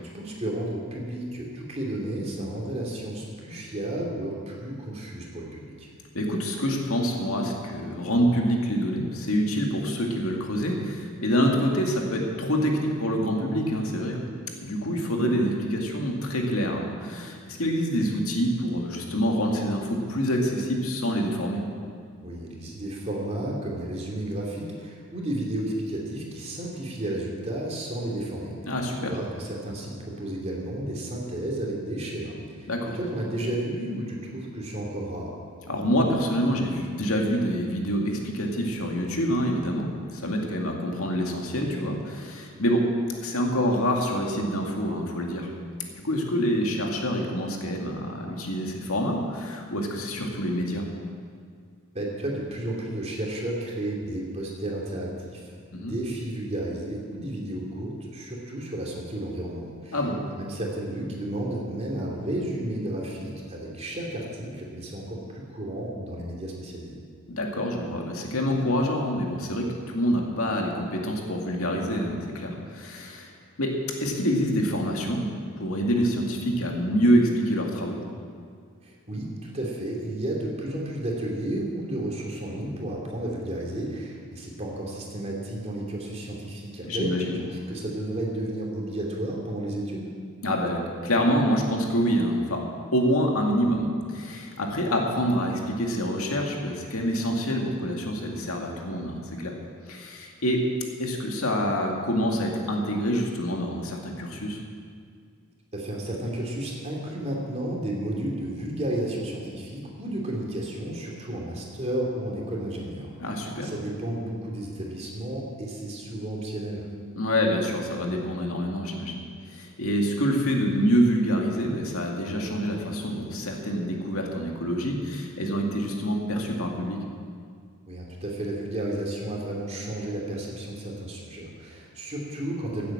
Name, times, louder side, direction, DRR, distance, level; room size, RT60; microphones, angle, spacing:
voice 1, 0.1-5.9 22.2-28.5 29.1-35.3 51.9-60.0 60.3-67.0 78.8-90.1 105.7-113.1 113.6-116.9 127.9-132.9, right 1 dB, 30° right, -2 dB, 2.9 m, -32 dB
voice 2, 6.1-14.2 14.6-21.6 28.7-29.2 32.7-33.0 35.7-42.9 43.2-45.5 45.8-50.9 55.7-56.0 59.9-60.2 67.3-73.3 73.6-75.3 75.6-78.0 86.9-87.4 90.4-92.6 92.9-99.6 99.9-100.7 101.0-104.6 113.2-113.7 117.2-119.2 119.5-127.0, equal, 80° left, 0 dB, 2.2 m, -26 dB
16.5 x 8.5 x 7.4 m, 2.1 s
head